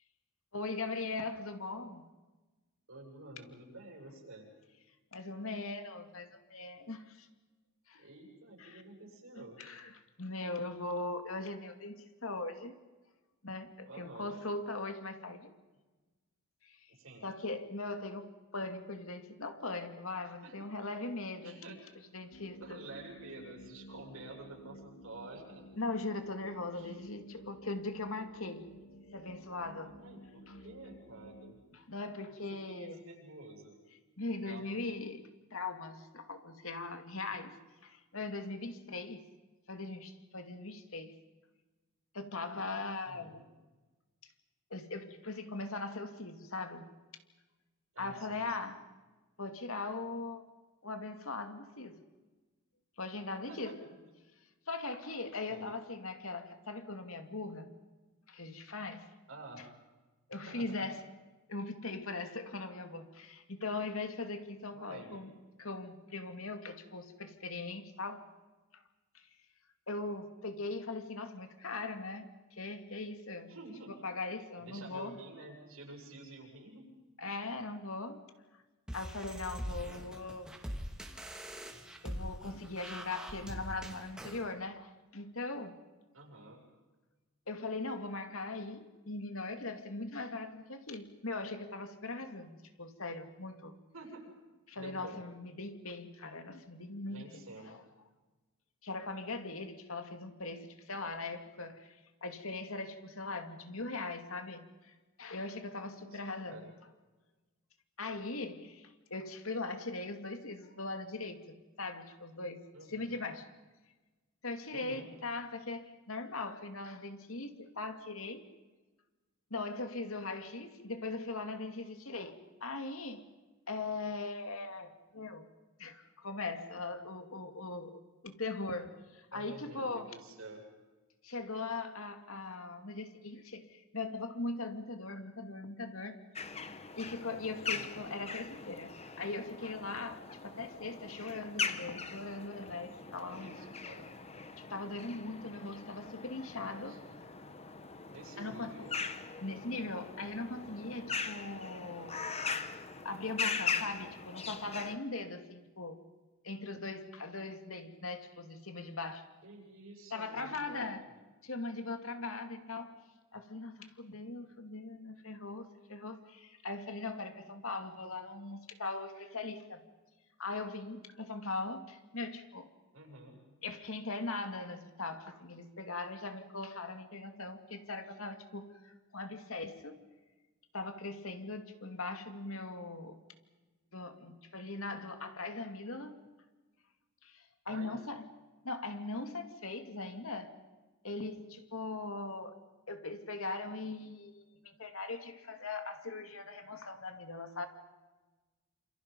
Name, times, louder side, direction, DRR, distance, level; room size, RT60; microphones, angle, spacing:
voice 1, 0.5-2.0 5.1-7.3 7.9-8.0 8.6-8.8 9.4-12.8 13.4-15.5 16.6-16.9 17.2-21.8 22.1-22.8 25.8-28.7 29.1-29.9 30.5-30.6 31.7-33.0 34.2-35.2 35.5-37.6 37.8-39.2 39.7-41.1 42.1-43.4 44.7-46.9 48.0-48.8 49.4-50.5 50.8-52.0 53.0-53.8 54.7-57.7 58.3-59.1 60.3-61.0 61.5-65.3 65.6-68.3 68.7-68.8 69.1-69.3 69.9-73.5 74.0-75.2 77.2-78.2 78.9-80.6 82.0-85.8 87.5-93.8 94.7-97.4 97.7-97.8 98.8-106.7 108.0-113.5 114.4-118.4 119.5-123.2 123.7-125.5 125.8-130.2 131.2-136.2 137.0-143.5 144.6-147.0 148.4-148.7 149.4-152.1 153.0-156.0 156.4-159.3 160.1-161.0 161.4-163.0 163.3-169.8 170.4-172.7 173.6-180.0 180.7-183.2 183.9-186.2 187.2-188.3 188.6-190.5 191.0-192.6 192.9-197.7, left 3 dB, 75° left, 7 dB, 2.5 m, -40 dB
voice 2, 2.9-4.5 8.0-9.6 13.8-14.4 16.9-17.2 20.2-20.6 21.4-21.8 22.6-25.7 26.7-27.0 29.9-31.6 32.5-33.8 34.4-34.9 37.3-37.4 43.1-43.5 47.9-48.7 53.5-53.9 55.5-55.7 59.3-59.7 60.3-60.9 64.7-65.2 73.4-73.9 74.6-76.8 79.7-80.1 86.1-86.6 93.9-94.3 94.7-95.2 97.1-97.8 105.8-106.7 112.7-113.2 114.7-115.1 129.3-130.6 137.6-137.9 143.2-144.1 146.5-147.1 148.1-148.9 159.4-161.0 172.9-173.4 187.6-188.0, right 2 dB, 75° right, 0 dB, 8.0 m, -50 dB
sound 1, 22.3-31.5, equal, 90° left, 2.5 m, -53 dB
sound 2, 78.9-84.4, equal, 5° right, 2.4 m, -43 dB
sound 3, 136.4-155.0, left 5 dB, 30° left, 1.2 m, -40 dB
28.5 x 27.5 x 5.5 m, 1.2 s
head